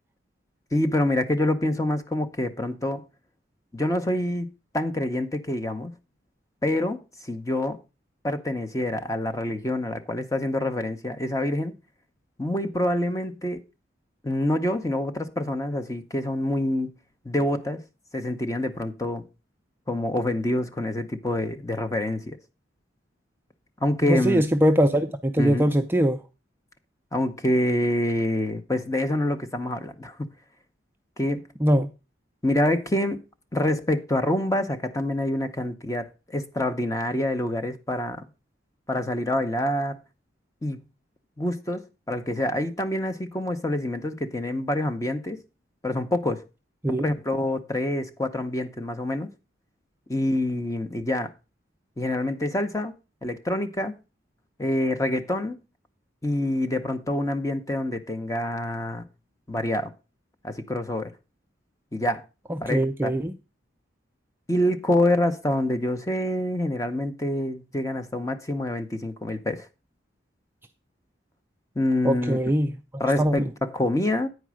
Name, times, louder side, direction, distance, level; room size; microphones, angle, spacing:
voice 1, 0.7-3.0 3.7-4.5 4.7-5.9 6.6-7.8 8.2-11.7 12.4-13.6 14.2-16.9 17.2-17.8 18.1-19.2 19.9-22.4 23.8-24.4 25.4-25.7 27.1-30.3 31.2-31.5 32.4-33.2 33.5-38.2 38.9-40.0 40.6-40.8 41.4-41.8 42.1-45.4 45.8-46.4 46.9-49.3 50.1-51.3 52.0-52.9 53.2-54.0 54.6-55.6 56.2-59.0 59.5-59.9 60.4-61.1 61.9-62.2 62.6-63.1 64.5-69.7 71.7-72.4 73.0-74.3, left 1 dB, 15° left, 0.9 m, -26 dB
voice 2, 24.0-26.2 31.6-31.9 46.8-47.0 62.5-63.3 72.0-72.7 73.2-73.3, equal, 10° right, 0.4 m, -22 dB
9.4 x 4.7 x 6.2 m
head